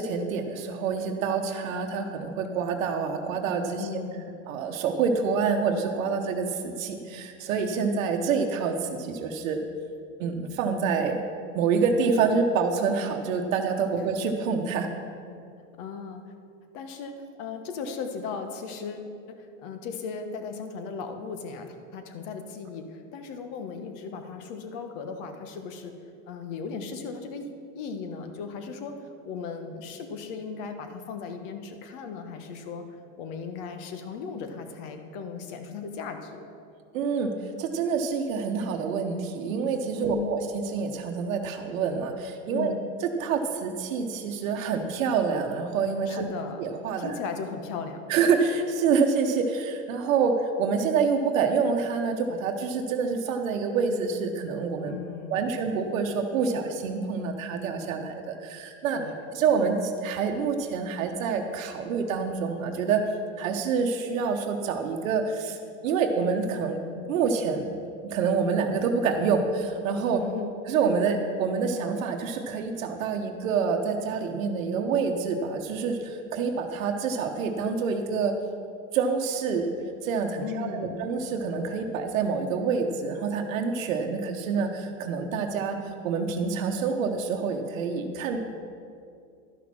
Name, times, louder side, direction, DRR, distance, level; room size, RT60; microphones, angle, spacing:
voice 1, 0.0-3.9 4.5-9.6 10.2-11.2 11.5-14.9 36.9-42.7 43.2-46.2 46.6-47.2 48.1-50.3 50.6-55.0 55.3-59.0 59.3-63.0 63.4-66.8 67.1-67.7 68.0-70.2 70.7-78.3 78.9-79.7 80.0-88.4, right 5 dB, 85° right, 3 dB, 1.0 m, -27 dB
voice 2, 3.7-4.4 15.8-16.2 16.7-25.9 26.3-27.5 27.7-32.9 33.2-36.4 40.0-40.3 42.5-42.8 46.1-46.6 47.0-48.0 54.8-55.5 58.9-59.2 70.2-70.5 80.4-81.1, left 5 dB, 55° left, 7 dB, 1.2 m, -37 dB
12.0 x 6.0 x 6.0 m, 2.4 s
supercardioid pair, 135°, 39 cm